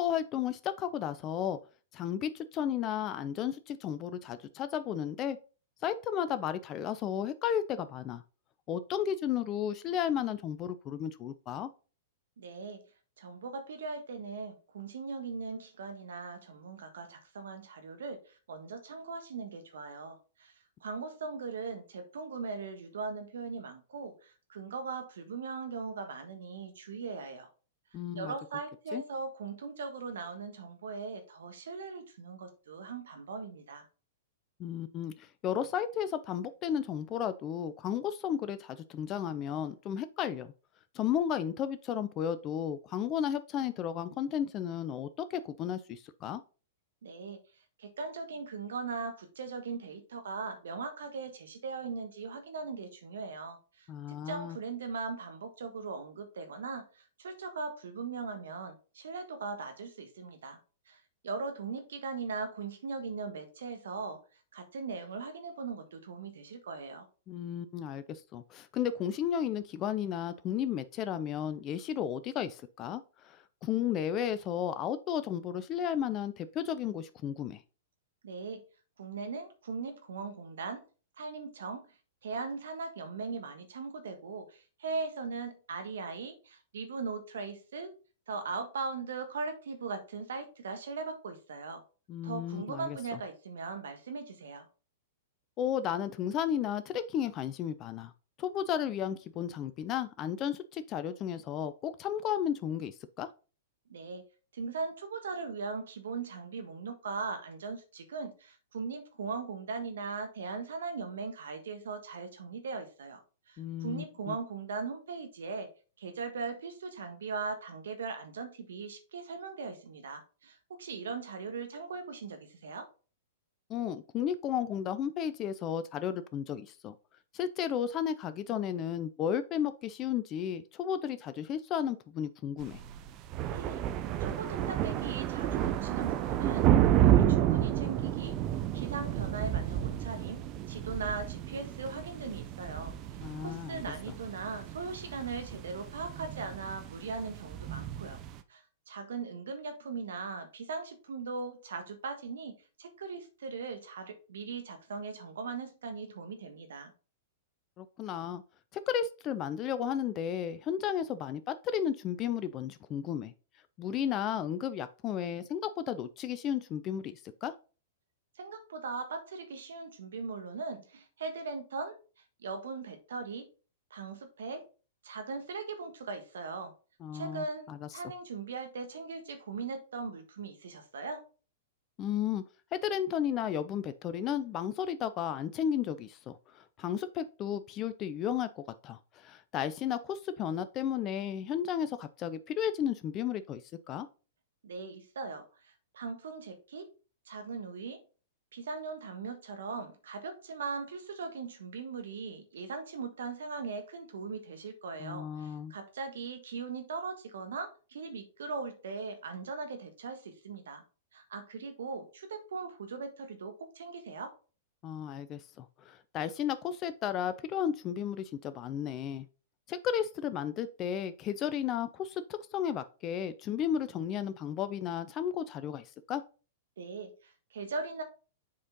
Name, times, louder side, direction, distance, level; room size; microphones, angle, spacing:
voice 1, 0.0-1.6 1.9-5.4 5.8-8.2 8.7-11.7 27.9-28.3 28.9-29.0 34.6-40.5 40.9-46.4 53.9-54.6 67.3-77.6 92.1-93.0 95.6-98.1 98.4-103.3 113.6-114.3 123.7-126.9 127.3-132.8 143.2-143.8 157.8-158.4 158.7-163.3 163.8-167.5 177.0-177.9 182.0-182.4 182.7-193.6 193.9-194.1 205.0-205.7 214.8-219.3 219.7-222.2 222.5-226.2, left 9 dB, 35° left, 0.6 m, -33 dB
voice 2, 12.4-12.8 13.2-18.2 18.5-20.5 20.8-27.5 28.1-33.8 47.0-47.4 47.8-60.6 60.9-64.2 64.5-67.1 78.2-78.6 79.0-80.8 81.2-81.9 82.2-87.9 88.3-91.8 92.2-94.7 103.9-104.2 104.5-113.2 113.5-115.7 116.0-122.9 133.5-133.8 134.2-136.7 137.0-138.4 138.7-142.9 143.4-148.2 148.5-156.9 168.4-172.0 172.4-173.5 173.9-174.6 175.0-176.7 177.1-181.2 194.6-196.9 197.3-198.0 198.5-210.8 211.1-214.3 226.8-228.0, right 4 dB, 70° right, 1.5 m, -39 dB
sound 1, 132.6-148.4, right 12 dB, 40° right, 0.7 m, -30 dB
7.3 x 4.4 x 3.8 m
figure-of-eight pair, 105°, 0 cm